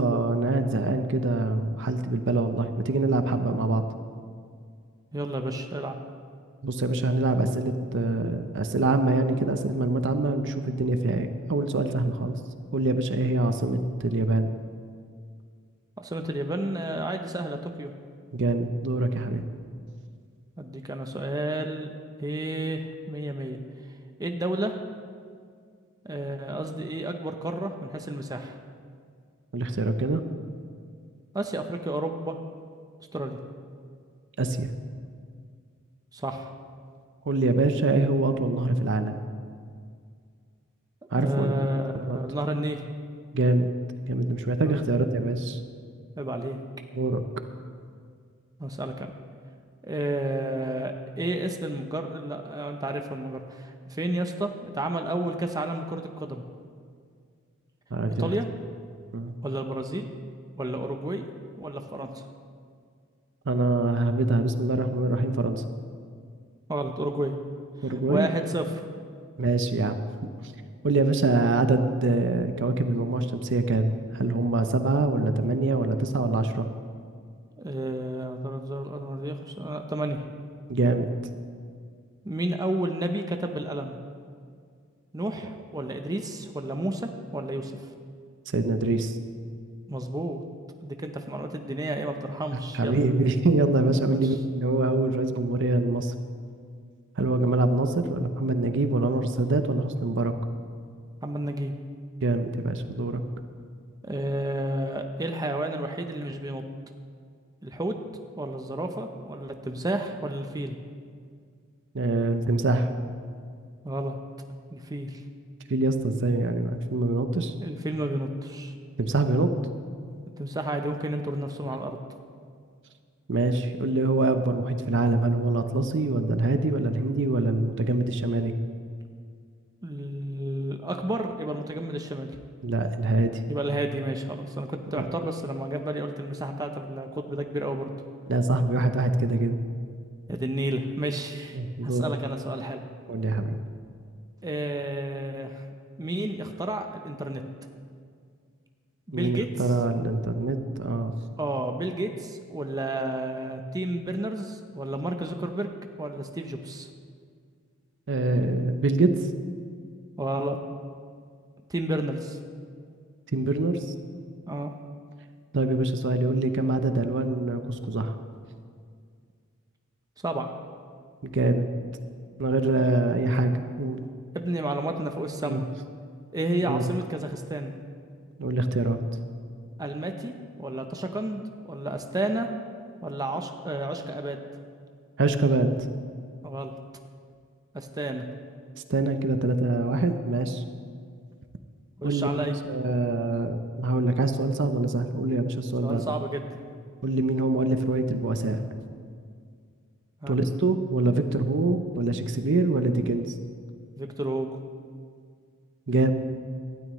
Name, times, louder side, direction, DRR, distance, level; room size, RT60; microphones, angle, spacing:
voice 1, 0.0-3.8 6.6-12.4 12.7-14.5 18.3-19.4 29.5-30.2 34.4-34.7 37.3-39.2 41.1-42.2 43.3-43.7 44.1-45.6 47.0-47.2 57.9-58.3 59.1-59.3 63.5-65.6 67.8-68.3 69.4-70.0 70.8-76.7 80.7-81.1 88.5-89.2 92.7-96.1 97.2-100.3 102.2-103.2 111.9-112.9 115.7-117.5 119.0-119.5 123.3-128.5 132.6-133.4 134.9-135.1 138.3-139.6 141.5-142.0 143.1-143.6 149.1-151.1 158.1-159.1 163.3-163.8 165.5-168.1 171.3-171.7 172.4-174.1 175.4-175.6 176.7-176.8 178.4-179.0 185.2-185.7 188.9-190.6 192.0-192.3 192.6-196.0 197.0-198.6 200.3-203.3 205.9-206.1, right 2 dB, 60° right, 9 dB, 0.6 m, -25 dB
voice 2, 5.1-6.0 16.0-17.9 20.6-21.9 22.2-23.6 24.2-24.8 26.0-28.6 31.3-32.4 33.1-33.4 36.1-36.5 41.2-42.8 44.6-44.8 46.2-46.6 48.6-49.1 49.8-56.4 58.2-58.5 59.4-60.1 60.6-61.3 61.6-62.2 66.7-67.3 68.1-68.8 77.6-80.2 82.2-84.0 85.1-87.7 89.9-90.4 90.8-93.0 94.1-94.3 101.2-101.7 104.0-106.6 107.6-107.9 108.4-110.8 113.8-114.2 114.7-115.2 117.6-118.7 120.4-122.0 129.8-132.3 133.5-137.9 140.3-142.8 144.4-145.6 146.0-147.4 149.1-149.5 151.4-155.7 156.0-156.9 160.2-160.6 161.7-162.4 164.5-164.7 170.2-170.5 174.3-175.7 176.3-177.7 179.8-180.3 180.6-182.5 183.0-184.4 186.4-186.7 187.7-188.2 192.0-192.5 195.8-196.6 200.2-200.4 204.0-204.6, right 1 dB, 20° right, 5 dB, 0.7 m, -31 dB
18.0 x 12.5 x 3.1 m, 2.1 s
head